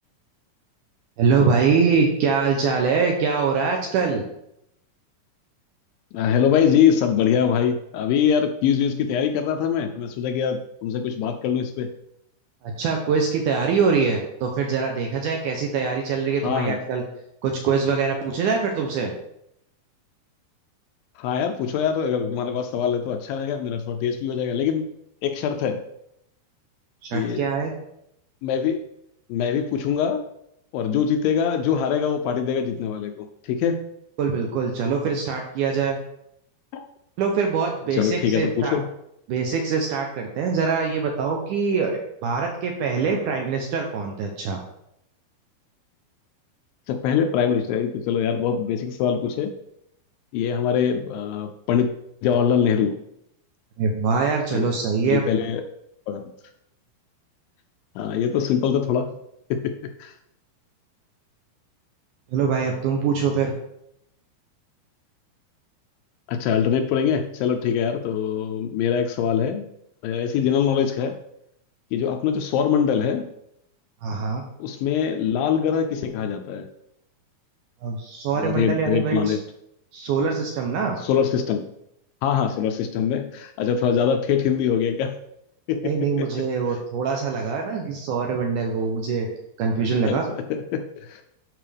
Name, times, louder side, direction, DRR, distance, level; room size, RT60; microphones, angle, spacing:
voice 1, 1.2-4.2 12.6-17.0 17.4-19.1 27.0-27.7 34.2-36.0 37.2-38.8 39.3-44.6 53.8-55.3 62.3-63.5 74.0-74.5 77.8-79.4 79.9-81.0 85.8-90.3, right 5 dB, 75° right, 2 dB, 1.9 m, -23 dB
voice 2, 6.1-11.9 16.4-16.8 21.2-24.9 25.2-25.8 27.1-27.4 28.4-28.8 29.3-30.3 30.7-33.8 36.7-36.8 37.9-38.9 46.9-49.5 50.3-51.9 52.2-53.0 54.5-54.8 55.1-55.6 56.1-56.2 58.0-59.2 59.5-59.7 60.0-60.1 66.3-69.7 70.0-71.2 71.9-73.3 74.6-76.7 78.4-79.4 81.0-81.7 82.2-85.2 85.7-86.3 90.1-90.2 90.5-91.2, left 8 dB, 80° left, 6 dB, 2.1 m, -23 dB
11.0 x 5.3 x 3.4 m, 0.78 s
omnidirectional pair, 4.4 m